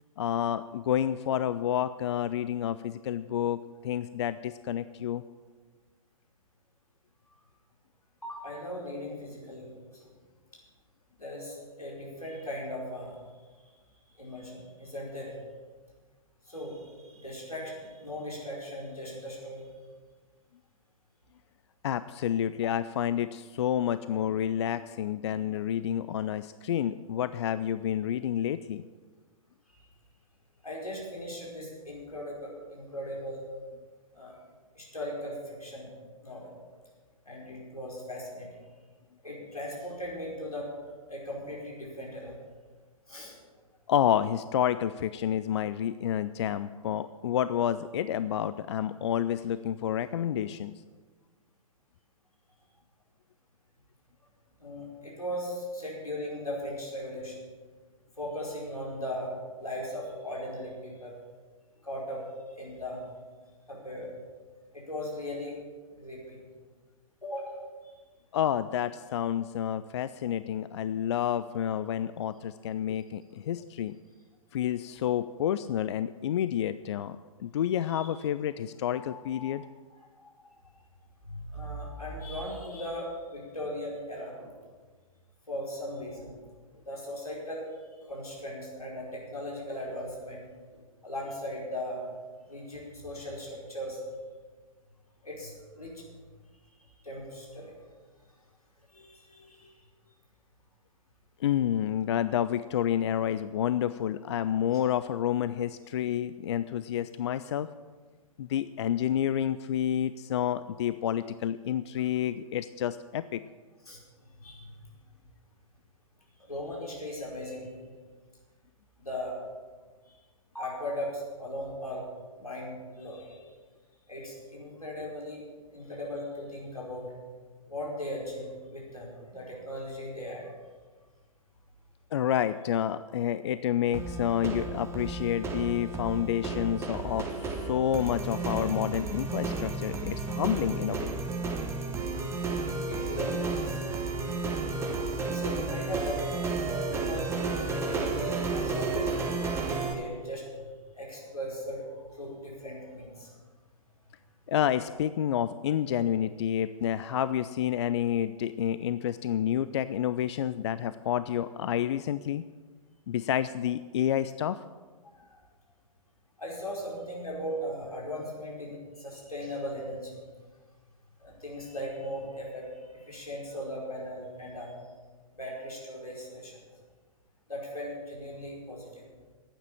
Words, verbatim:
Uh, going for a walk, uh, reading a physical book, things that disconnect you. I love reading physical books. There is a different kind of uh, immersion, isn't there? So, distraction, no distraction, just the story. Absolutely, I find it so much more relaxing than reading on a screen. What have you been reading lately? I just finished this incredible, incredible uh, historical fiction novel, and it was fascinating. It transported me to the a completely different era. Oh, historical fiction is my re- uh, jam. Uh, what was it about? I'm always looking for recommendations. Mm, it was set during the French Revolution, focusing on the lives of ordinary people caught up in the uproar. It was really gripping. Oh, that sounds uh, fascinating. I love uh, when authors can make history feel so personal and immediate. Uh, do you have a favorite historical period? Uh, I'm drawn to the Victorian era for some reason. The societal constraints and the technological advancement, alongside the rigid social structures, it's rich tapestry. Mm, uh, the Victorian era is wonderful. I'm more of a Roman history enthusiast myself. The engineering feats, uh, the political intrigue, it's just epic. Roman history is amazing. The aqueducts alone are mind blowing. It's incredibly incredible to think about what they achieved with uh, the technology they had. Right, uh, it makes uh, you appreciate the foundations of so much of our modern infrastructure. It's humbling in a way. It really is. It's a reminder that uh, humanity really has always been there, just expressed through different means. Uh, speaking of ingenuity, uh, have you seen any t- uh, interesting new tech innovations that have caught your eye recently, besides the A I stuff? I saw something about uh, advancement in sustainable energy, uh, things like more effect, efficient solar panel and uh, battery storage solutions. That felt genuinely positive.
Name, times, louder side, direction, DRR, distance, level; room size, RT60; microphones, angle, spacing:
voice 1, 0.2-5.2 21.8-28.8 43.9-50.7 68.3-73.9 74.5-79.6 101.4-107.7 108.4-113.4 132.1-141.2 154.5-162.4 163.1-164.6, left 10 dB, 50° left, 13 dB, 0.4 m, -29 dB
voice 2, 8.2-10.1 11.2-13.4 14.2-15.3 16.4-19.7 29.7-29.8 30.6-33.4 34.1-34.4 34.7-35.9 36.2-36.5 37.2-38.6 39.2-40.7 41.1-42.4 43.1-43.3 54.6-57.4 58.1-61.1 61.8-63.0 63.7-64.1 64.7-65.6 65.9-66.5 67.2-67.9 77.9-78.2 78.9-79.6 79.9-80.5 81.3-84.5 85.5-86.3 86.7-87.7 88.0-90.4 90.7-92.1 92.4-94.0 95.2-96.0 97.0-97.7 98.9-99.7 112.0-112.1 113.8-114.0 114.4-114.7 116.4-117.9 119.0-119.4 120.5-122.0 122.4-123.4 124.1-125.4 125.7-127.1 127.7-130.5 142.9-143.8 144.5-146.3 146.6-147.4 147.7-149.1 149.7-150.5 151.0-153.3 165.1-165.4 166.4-170.2 171.2-174.7 175.4-176.6 177.5-179.0, equal, 85° left, -3 dB, 5.0 m, -38 dB
sound 1, 133.9-149.9, right 3 dB, 15° right, 1.5 m, -32 dB
11.5 x 9.0 x 8.7 m, 1.4 s
figure-of-eight pair, 115°, 18 cm